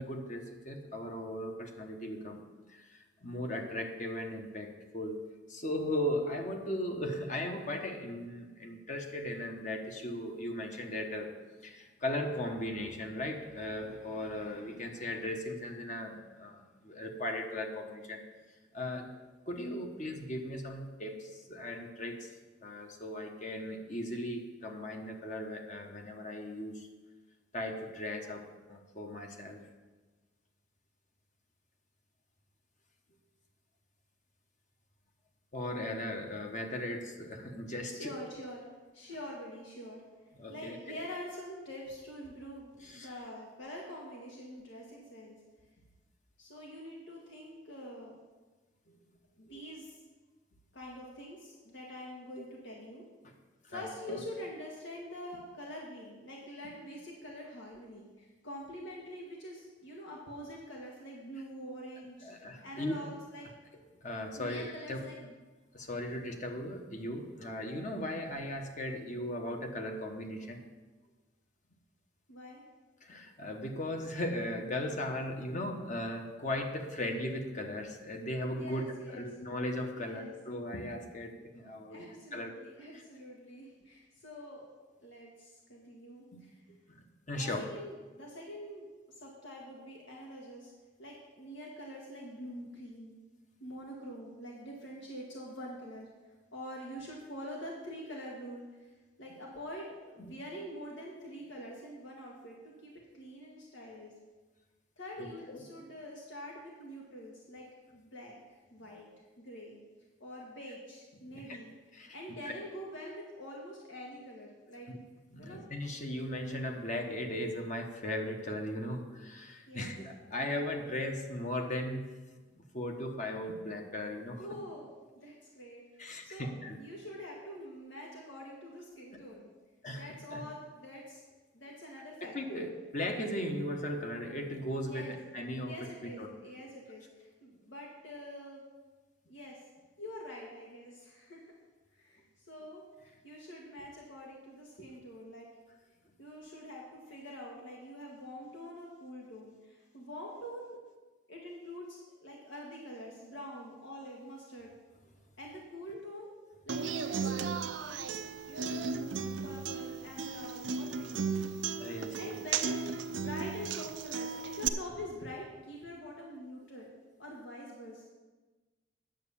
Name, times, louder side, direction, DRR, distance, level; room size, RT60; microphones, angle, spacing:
voice 1, 0.0-2.4 2.7-5.2 5.5-11.3 11.6-18.2 18.7-19.1 19.5-22.3 22.6-26.9 27.5-29.6 35.5-38.1 40.4-41.0 42.8-43.1 48.9-49.0 49.4-49.6 52.4-52.5 53.2-53.3 53.7-54.2 62.2-62.9 64.0-65.0 65.7-70.6 73.0-78.8 79.1-82.5 82.9-83.0 86.3-86.4 86.7-87.6 100.2-100.3 105.2-105.6 111.3-111.6 111.9-112.2 112.4-112.6 114.9-115.0 115.3-122.0 122.5-124.4 126.0-126.8 129.8-130.4 132.3-135.7 136.2-136.3 161.8-162.3, left 1 dB, 45° left, 3 dB, 1.2 m, -37 dB
voice 2, 37.9-38.7 38.9-40.0 40.5-45.4 46.4-48.2 49.4-50.0 50.7-53.0 53.7-63.5 64.4-65.3 72.3-72.6 78.5-79.3 79.9-80.3 81.9-84.7 85.0-86.6 87.3-90.7 91.0-93.1 93.6-96.1 96.5-98.9 99.2-104.1 105.0-107.7 107.9-108.4 108.7-109.1 109.4-109.8 110.2-111.7 112.1-114.9 115.4-115.6 119.7-119.9 124.4-125.8 126.2-126.5 126.8-129.5 129.9-131.2 131.5-132.7 134.9-135.1 135.7-138.6 139.3-139.6 140.0-141.5 141.9-142.8 143.2-145.5 146.2-150.8 151.3-154.7 155.4-156.3 156.6-157.4 157.8-158.2 158.5-161.2 162.1-166.9 167.2-168.1, equal, 85° left, -2 dB, 1.7 m, -45 dB
Human voice / Acoustic guitar, 156.7-164.7, right 5 dB, 85° right, 0.6 m, -35 dB
9.2 x 7.3 x 7.1 m, 1.3 s
head